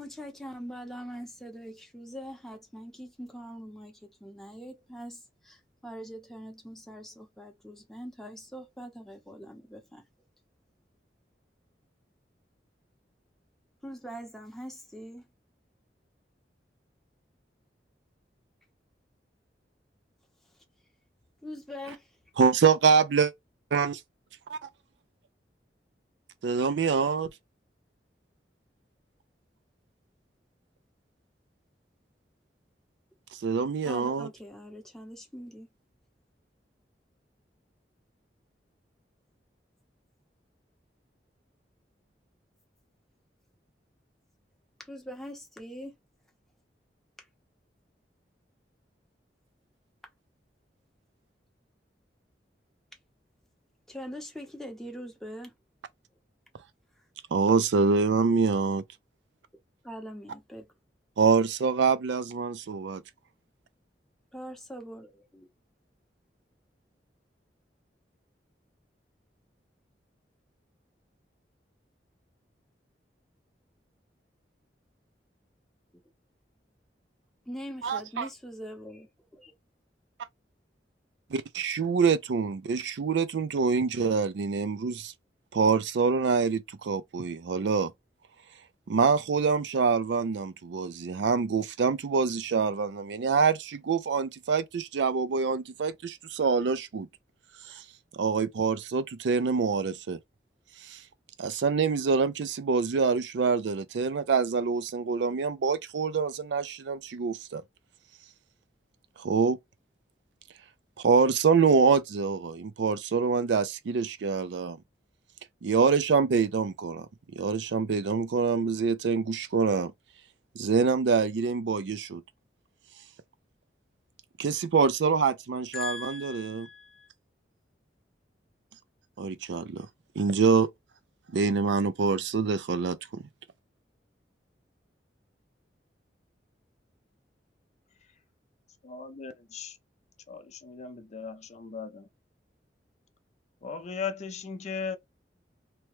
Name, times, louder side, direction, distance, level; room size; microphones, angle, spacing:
voice 1, 0.0-10.0 13.8-15.3 21.4-22.1 33.8-35.7 44.8-45.9 53.9-55.5 59.8-60.7 64.3-65.5 77.5-79.5 125.7-127.1, equal, ahead, 0.8 m, -42 dB
voice 2, 22.4-23.3 23.7-24.0 24.5-24.7 26.4-27.3 33.4-34.3 57.3-58.8 61.2-63.0 77.8-78.3 81.3-85.1 85.5-87.9 88.9-97.1 97.7-97.8 98.1-100.2 100.9-101.0 101.4-107.6 109.2-109.6 111.0-114.8 115.6-117.1 117.3-119.9 120.6-122.2 124.4-126.7 129.2-129.9 130.2-130.7 131.3-133.2, right 5 dB, 80° right, 0.4 m, -25 dB
voice 3, 138.8-139.7 140.3-142.0 143.6-145.0, left 5 dB, 40° left, 0.5 m, -37 dB
2.8 x 2.2 x 3.0 m
head